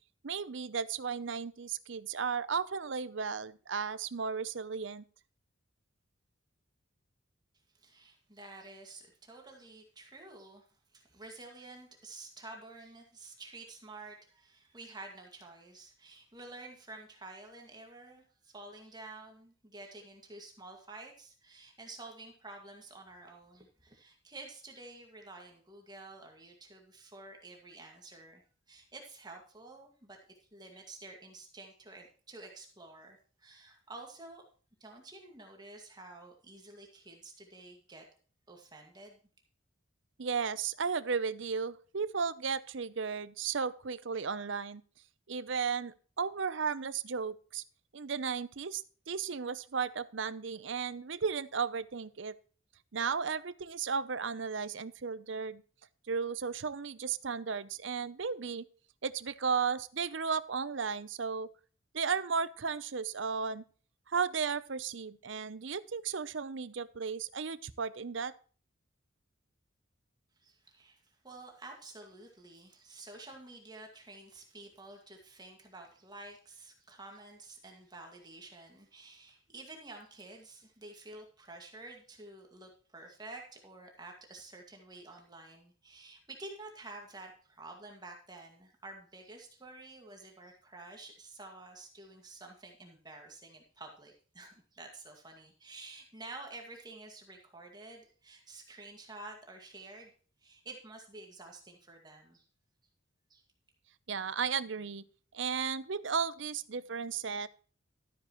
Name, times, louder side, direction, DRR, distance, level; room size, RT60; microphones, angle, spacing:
voice 1, 0.2-5.0 40.2-44.8 45.3-47.6 47.9-52.3 52.9-55.6 56.1-58.7 59.0-61.5 61.9-63.6 64.1-68.3 104.1-105.0 105.3-107.5, right 5 dB, 65° right, 16 dB, 0.7 m, -34 dB
voice 2, 7.7-28.4 28.7-30.2 30.5-34.5 34.8-38.1 38.5-39.2 70.4-100.1 100.4-102.4 103.3-103.4, right 2 dB, 20° right, 1 dB, 2.0 m, -50 dB
13.0 x 9.3 x 3.1 m, 0.40 s
head